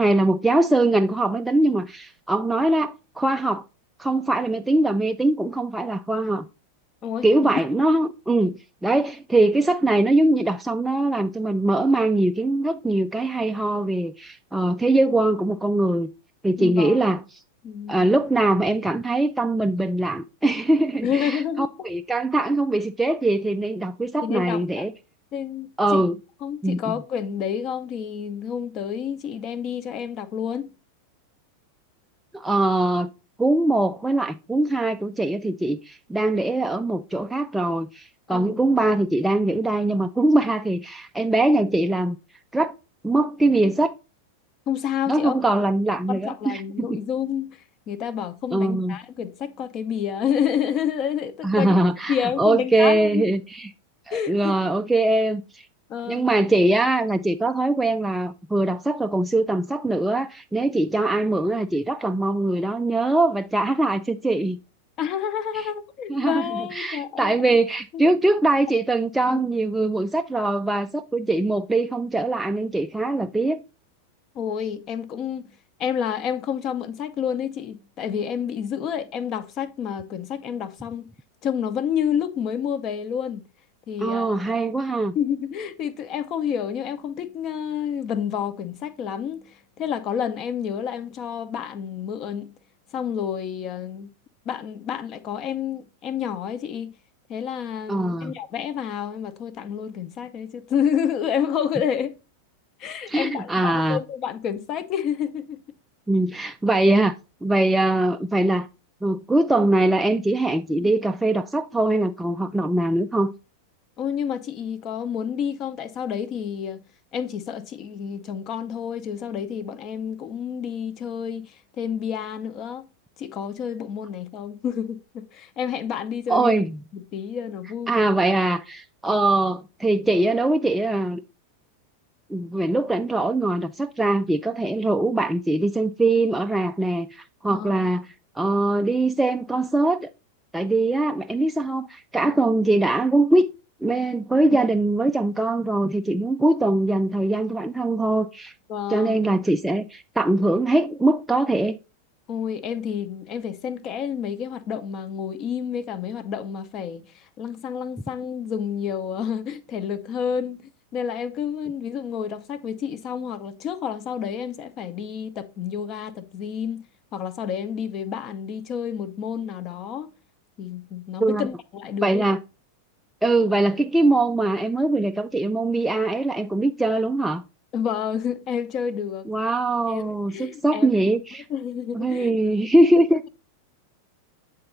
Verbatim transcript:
Thầy là một giáo sư ngành khoa học máy tính, nhưng mà ông nói là khoa học không phải là mê tín và mê tín cũng không phải là khoa học. Ủa? Kiểu vậy nó ừ. Đấy thì cái sách này nó giống như đọc xong nó làm cho mình mở mang nhiều kiến thức, nhiều cái hay ho về uh, thế giới quan của một con người. Thì chị nghĩ là uh, lúc nào mà em cảm thấy tâm mình bình lặng không bị căng thẳng, không bị stress gì thì nên đọc cái sách thì này đọc. Để nên ừ. chị, không, chị có quyển đấy không thì hôm tới chị đem đi cho em đọc luôn. Ờ, cuốn một với lại cuốn hai của chị thì chị đang để ở một chỗ khác rồi, còn cái cuốn ba thì chị đang giữ đây. Nhưng mà cuốn ba thì em bé nhà chị làm rách mất cái bìa sách, không sao nó chị không ơi, còn lành lặn quan nữa. trọng là nội dung. Người ta bảo không đánh Ừ. giá quyển sách qua cái bìa. Qua những bìa không Ok đánh giá. rồi, ok em. Ờ, Nhưng mà chị á là chị có thói quen là vừa đọc sách rồi còn sưu tầm sách nữa. Nếu chị cho ai mượn là chị rất là mong người đó nhớ và trả lại cho chị. vâng, trời Tại ơi. vì trước trước đây chị từng cho nhiều người mượn sách rồi và sách của chị một đi không trở lại nên chị khá là tiếc. Ôi em cũng em là em không cho mượn sách luôn đấy chị, tại vì em bị giữ ấy, em đọc sách mà quyển sách em đọc xong trông nó vẫn như lúc mới mua về luôn. Thì à, Ồ, hay quá ha. thì tự- em không hiểu, nhưng em không thích ờ, vần vò quyển sách lắm. Thế là có lần em nhớ là em cho bạn mượn, xong rồi ờ, bạn bạn lại có em em nhỏ ấy chị. Thế là Ờ. em nhỏ vẽ vào, em bảo thôi tặng luôn quyển sách đấy chứ em không có thể em tặng tặng À, luôn cho bạn quyển sách. ừ. Vậy à, vậy à, vậy là ừ, cuối tuần này là em chỉ hẹn chị đi cà phê đọc sách thôi hay là còn hoạt động nào nữa không? Ôi nhưng mà chị có muốn đi không? Tại sau đấy thì ờ, em chỉ sợ chị chồng con thôi, chứ sau đấy thì bọn em cũng đi chơi thêm bia nữa. Chị có chơi bộ môn này không? Em hẹn bạn đi chơi bia Ôi, một tí cho nó vui. à vậy à. Ờ, thì chị á, đối với chị là về lúc rảnh rỗi ngoài đọc sách ra chị có thể rủ bạn chị đi xem phim ở rạp nè, Ờ, hoặc là ờ, đi xem concert. Tại vì á em biết sao không, cả tuần chị đã quấn quýt bên với gia đình với chồng con rồi thì chị muốn cuối tuần dành thời gian cho bản thân thôi, cho vâng. nên là chị sẽ tận hưởng hết mức có thể. Ôi em thì em phải xen kẽ mấy cái hoạt động mà ngồi im với cả mấy hoạt động mà phải lăng xăng lăng xăng dùng nhiều ờ, thể lực hơn. Nên là em cứ ví dụ ngồi đọc sách với chị xong, hoặc là trước hoặc là sau đấy em sẽ phải đi tập yoga, tập gym, hoặc là sau đấy em đi với bạn đi chơi một môn nào đó thì nó mới cân bằng lại Vậy được. là ừ vậy là cái cái môn mà em mới vừa đề cập chị môn bia ấy là em cũng biết chơi luôn hả? Vâng, em chơi được. Em Wow, xuất sắc em nhỉ. Ôi.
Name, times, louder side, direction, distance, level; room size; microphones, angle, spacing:
voice 1, 0.0-3.6 4.0-6.5 7.2-16.1 16.4-17.2 17.9-24.9 25.8-26.2 26.6-26.9 32.3-33.1 33.4-42.2 42.5-42.7 43.0-43.9 45.1-47.0 48.5-49.0 51.4-53.7 54.1-55.7 56.1-64.6 66.1-66.4 66.7-73.6 84.0-85.1 97.9-98.3 103.1-104.0 106.1-107.1 107.4-108.7 109.0-113.3 126.3-126.8 127.9-131.2 132.3-138.0 138.4-140.1 140.5-143.5 143.8-148.5 148.9-151.8 171.2-171.5 172.0-172.4 173.2-177.4 179.3-181.5 181.9-183.2, right 2 dB, 5° right, 0.3 m, -22 dB
voice 2, 16.6-17.1 17.6-18.1 21.0-21.7 24.2-24.8 25.3-26.0 26.4-30.7 38.3-38.6 44.7-45.3 46.1-51.8 52.1-53.3 54.1-54.6 55.9-56.3 65.0-67.6 67.9-68.0 69.3-69.4 74.3-75.5 75.8-81.1 81.4-83.4 83.9-84.3 85.1-92.5 92.9-94.1 94.5-96.9 97.3-102.1 102.8-105.6 114.0-116.8 117.1-122.9 123.2-126.6 126.9-128.1 129.1-129.3 137.5-137.9 148.7-149.2 152.3-166.8 167.1-170.1 170.6-172.3 177.7-179.3 179.9-180.9 181.5-182.4, left 8 dB, 35° left, 0.7 m, -29 dB
8.5 x 3.9 x 3.9 m
figure-of-eight pair, 90°, 0 cm